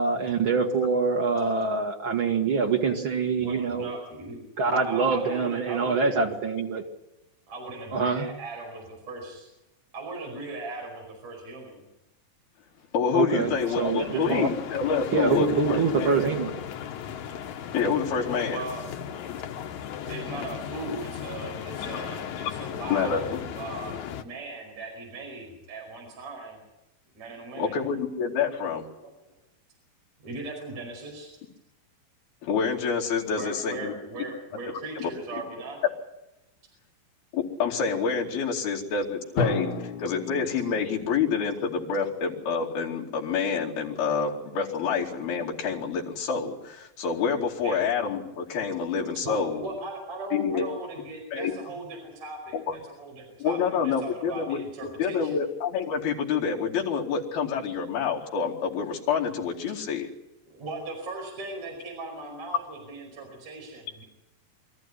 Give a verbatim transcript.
Uh, and therefore, uh, I mean, yeah, we can say, you know, God loved them and, and all that type of thing, but I wouldn't agree uh-huh. that Adam was the first. I wouldn't agree that Adam was the first human. Well, who okay. do you think? So, was, who, who, yeah, who, who, who's the first human? Yeah, who's the first man? Not a man that he made at one time. Man and women. Okay, where did you get that from? We get that from Genesis. Where in Genesis does where, it say? Where, where, where the creatures are not? I'm saying, where in Genesis does it say? Because it says he made, he breathed it into the breath of, of and a man and uh, breath of life, and man became a living soul. So where before yeah. Adam became a living soul? Well, I, I don't, I don't want to get. That's a whole different topic. That's a whole different topic. Well, no, no, no. We're dealing with, we're dealing with. I hate when people do that. We're dealing with what comes out of your mouth. So uh, we're responding to what you said. Well, the first thing that came out of my mouth was the interpretation.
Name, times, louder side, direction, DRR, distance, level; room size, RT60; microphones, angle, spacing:
voice 1, 0.0-3.9 4.6-6.8 7.9-8.3 13.1-14.5 15.1-16.5, right 4 dB, 75° right, 1 dB, 1.1 m, -25 dB
voice 2, 3.3-6.2 7.5-9.5 9.9-11.8 14.1-14.2 16.2-16.6 18.2-19.2 20.0-23.3 23.5-26.6 27.1-27.8 28.8-29.1 30.2-31.3 33.1-35.8 47.6-47.8 49.2-55.4 60.6-64.0, right 2 dB, 40° right, 0 dB, 6.2 m, -38 dB
voice 3, 12.9-16.3 17.7-18.6 22.9-23.4 27.6-28.8 32.4-34.0 35.0-35.1 37.3-49.6 50.3-50.7 51.3-51.5 52.5-52.8 53.4-60.1, left 6 dB, 60° left, -2 dB, 4.4 m, -27 dB
sound 1, 13.4-24.2, left 9 dB, 80° left, 1.6 m, -37 dB
Drum, 39.4-41.3, left 4 dB, 35° left, 2.3 m, -31 dB
24.5 x 14.0 x 9.7 m, 0.93 s
omnidirectional pair, 5.1 m